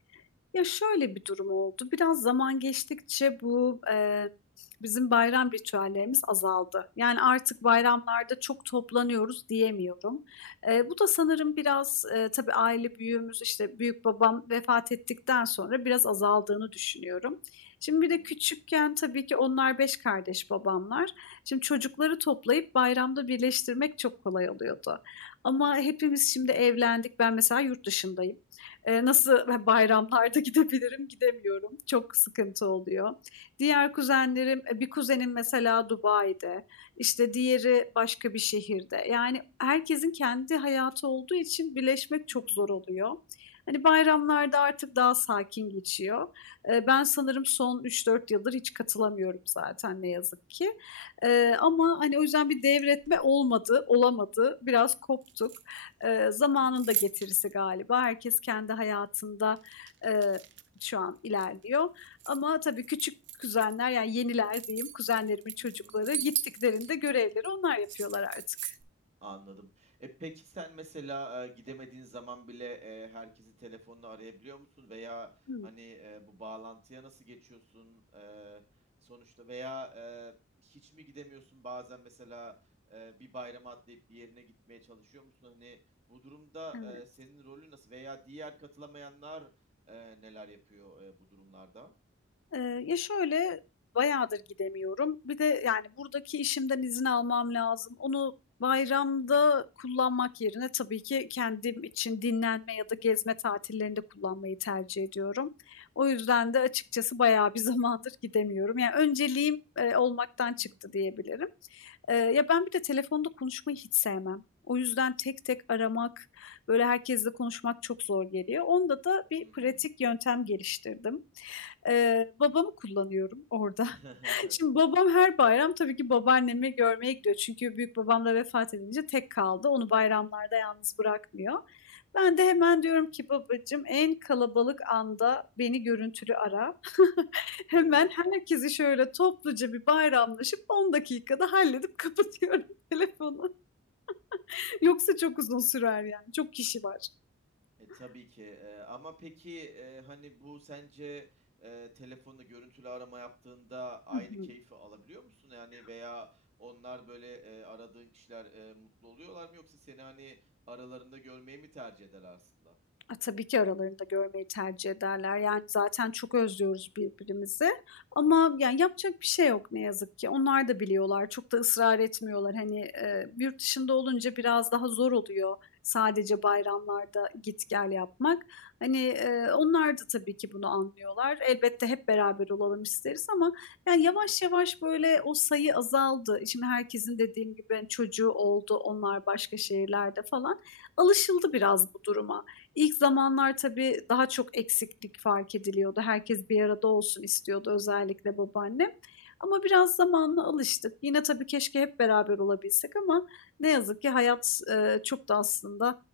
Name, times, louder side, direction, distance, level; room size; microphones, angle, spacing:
voice 1, 0.5-2.8 3.1-4.3 4.8-14.8 15.3-17.4 17.8-31.6 31.9-32.0 32.3-50.3 50.5-60.4 60.8-63.1 63.4-66.3 66.6-68.4 75.5-75.7 86.7-86.9 92.5-93.6 94.0-98.3 98.6-105.5 105.8-108.0 108.3-111.5 111.8-114.4 114.7-124.0 124.2-131.6 132.1-142.6 142.9-143.5 144.5-147.0 154.1-154.5 163.2-175.6 175.9-192.4 192.8-194.9 195.2-198.9 199.4-203.2 203.6-205.9, left 6 dB, 70° left, 0.5 m, -28 dB
voice 2, 17.9-18.3 42.3-42.7 56.4-56.7 65.6-66.3 69.2-75.3 75.6-78.6 79.0-80.3 80.6-82.5 82.9-85.8 86.1-89.5 89.9-91.9 110.4-110.8 119.4-119.8 123.9-124.5 137.7-138.1 147.8-151.3 151.6-160.4 160.7-162.8 172.5-172.7 184.1-184.2 189.6-190.0 197.6-198.0, right 1 dB, 30° right, 1.1 m, -47 dB
sound 1, 52.6-53.3 55.2-56.0 56.3-57.5 58.0-58.1 59.6-60.8 61.2-62.4 62.7-63.8 64.2-67.1 67.4-67.5 67.8-68.8, right 13 dB, 60° right, 0.6 m, -38 dB
11.5 x 4.0 x 3.9 m
head